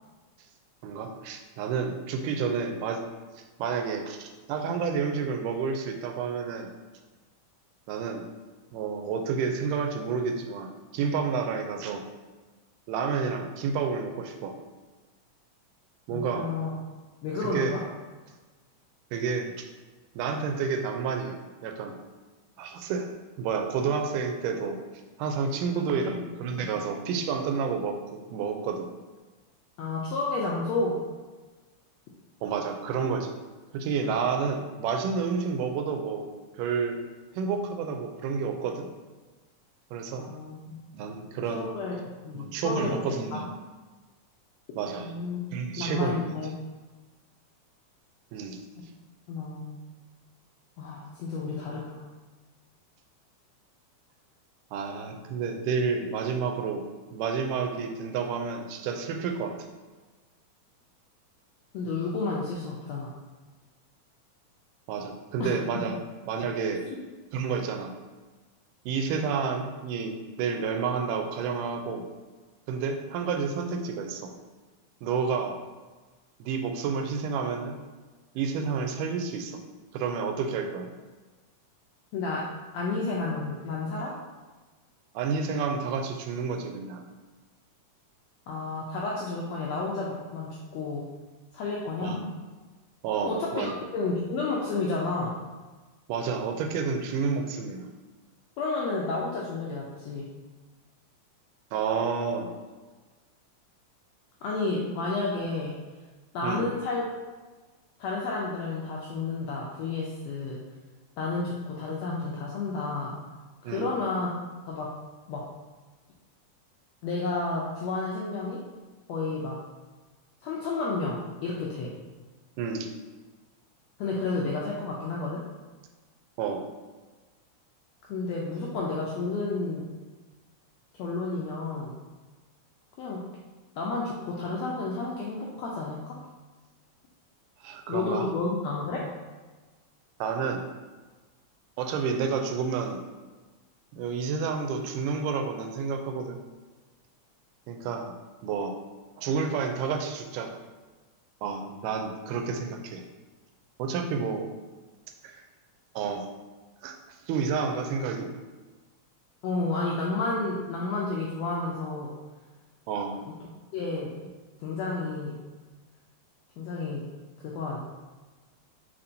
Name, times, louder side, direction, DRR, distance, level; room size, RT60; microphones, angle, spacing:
voice 1, 0.8-3.0 3.6-6.7 7.9-8.3 8.7-12.0 12.9-14.6 16.1-16.5 17.4-17.8 19.1-19.7 20.2-22.0 22.6-23.1 23.4-24.8 25.2-28.9 32.4-33.3 33.7-36.3 36.5-37.0 37.4-38.9 39.9-40.3 40.9-41.7 42.3-43.5 44.8-45.1 45.5-46.3 48.3-48.6 54.7-56.8 57.1-59.5 61.9-62.0 64.9-66.0 66.3-66.8 67.3-68.0 68.9-72.0 72.7-74.3 75.0-75.6 76.4-77.8 78.4-79.6 79.9-80.9 85.2-87.1 92.0-92.3 93.0-93.7 96.1-97.9 101.7-102.5 106.4-106.7 113.6-113.9 122.6-122.9 126.4-126.7 137.6-138.3 140.2-140.6 141.8-143.0 143.9-146.4 147.7-148.1 148.4-148.8 149.2-150.6 151.4-153.0 153.8-154.5 155.2-155.4 156.0-156.3 156.8-158.3 162.9-163.2, right 5 dB, 90° right, 5 dB, 2.1 m, -30 dB
voice 2, 16.1-16.8 17.2-17.8 25.6-26.2 29.8-31.0 40.2-40.8 41.5-42.0 42.2-43.4 45.0-45.4 45.8-46.5 48.8-48.9 49.3-49.8 50.8-52.0 61.7-63.1 65.4-65.5 82.1-82.5 82.7-84.2 88.5-91.1 91.5-92.2 93.2-95.4 98.6-100.3 104.4-105.8 106.3-107.1 108.0-110.6 111.2-113.2 113.6-114.3 114.7-114.9 115.3-115.5 117.0-118.6 119.1-119.6 120.4-121.9 124.0-125.4 128.1-129.9 131.0-132.0 133.0-133.2 133.8-136.2 137.9-139.0 159.4-162.1 163.2-163.3 163.7-164.1 164.6-165.4 166.6-167.0 167.4-167.8, left 3 dB, 90° left, -3 dB, 1.5 m, -31 dB
4.4 x 4.3 x 2.6 m, 1.3 s
omnidirectional pair, 3.6 m